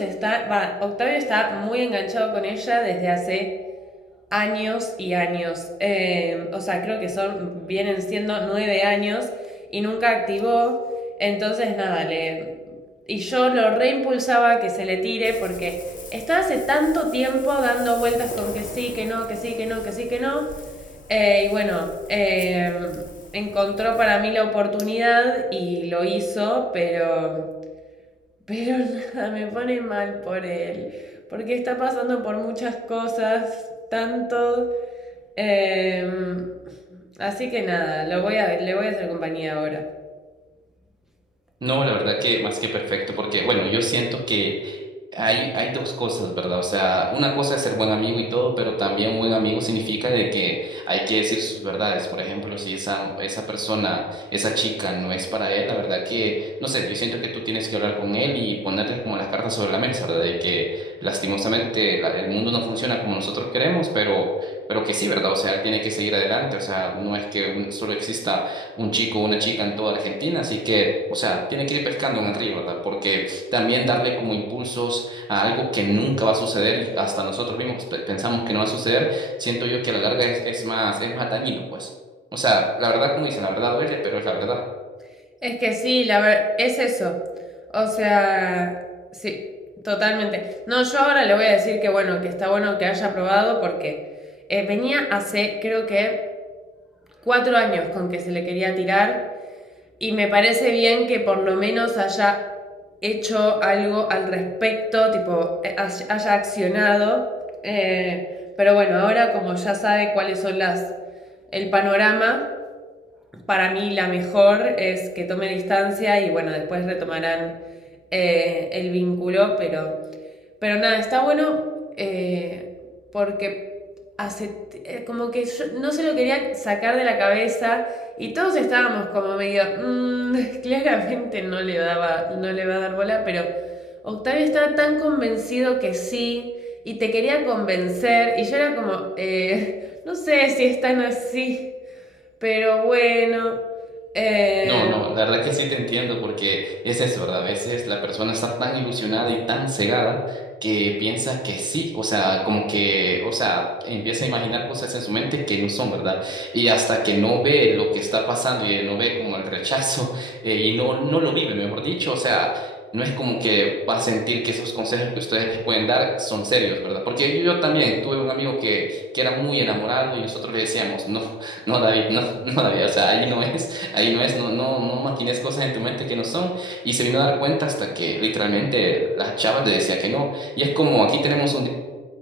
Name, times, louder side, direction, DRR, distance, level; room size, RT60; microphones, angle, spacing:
voice 1, 0.0-3.5 4.3-9.3 9.7-10.8 11.2-12.5 13.1-15.8 16.1-20.4 21.1-23.0 23.3-27.5 28.5-30.9 31.3-33.5 33.9-34.7 35.4-36.5 36.9-39.8 85.4-87.2 87.7-88.7 89.2-89.4 89.8-94.0 94.5-96.2 97.3-99.2 100.0-102.4 103.0-107.2 107.6-108.2 108.6-110.8 111.5-112.4 113.5-117.5 118.1-119.9 120.6-121.6 122.0-122.6 123.1-123.5 124.2-124.5 124.8-127.8 128.2-133.5 134.0-136.5 136.8-139.7 140.0-141.6 142.4-143.6 144.1-145.0, equal, ahead, 2 dB, 1.1 m, -22 dB
Ocean, 15.2-24.2, left 4 dB, 40° left, 1.0 m, -40 dB
voice 2, 41.6-44.8 45.1-81.9 82.3-84.6 144.6-181.7, right 1 dB, 20° right, 2 dB, 1.3 m, -23 dB
8.2 x 5.0 x 3.7 m, 1.5 s
cardioid pair, 90°, 20 cm